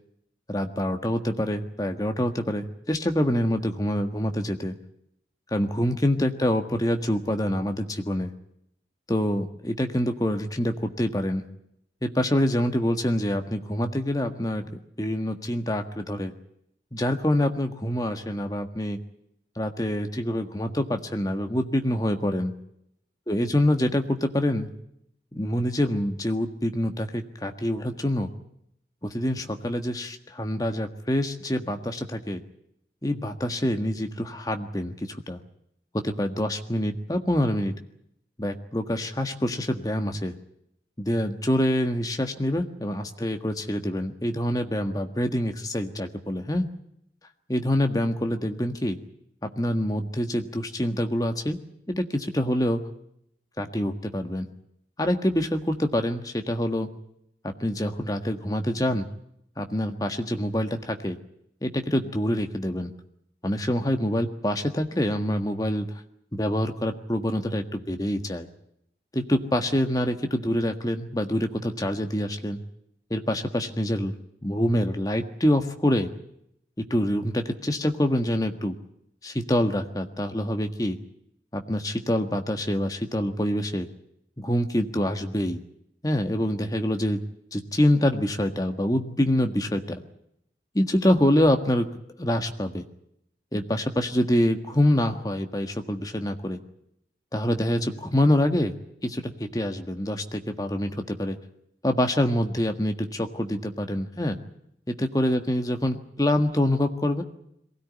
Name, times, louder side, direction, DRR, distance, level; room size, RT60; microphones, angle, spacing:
voice 1, 0.5-4.8 5.5-8.3 9.1-11.4 12.0-14.7 15.0-16.3 16.9-19.0 19.6-22.5 23.3-24.7 25.3-28.3 29.0-32.4 33.0-35.4 36.0-37.7 38.4-40.3 41.0-46.7 47.5-49.0 49.4-51.6 51.9-52.8 53.6-54.5 55.0-56.9 57.4-59.1 59.6-61.2 61.6-62.9 63.4-65.9 66.3-68.5 69.1-72.6 73.1-74.1 74.4-76.1 76.8-78.7 79.2-81.0 81.5-83.9 84.4-85.6 86.0-87.2 87.5-89.8 90.7-91.9 92.2-92.8 93.5-96.6 97.3-98.7 99.0-101.4 101.8-104.4 104.9-107.2, left 1 dB, 20° left, 5 dB, 1.6 m, -26 dB
22.5 x 17.0 x 9.7 m, 0.76 s
head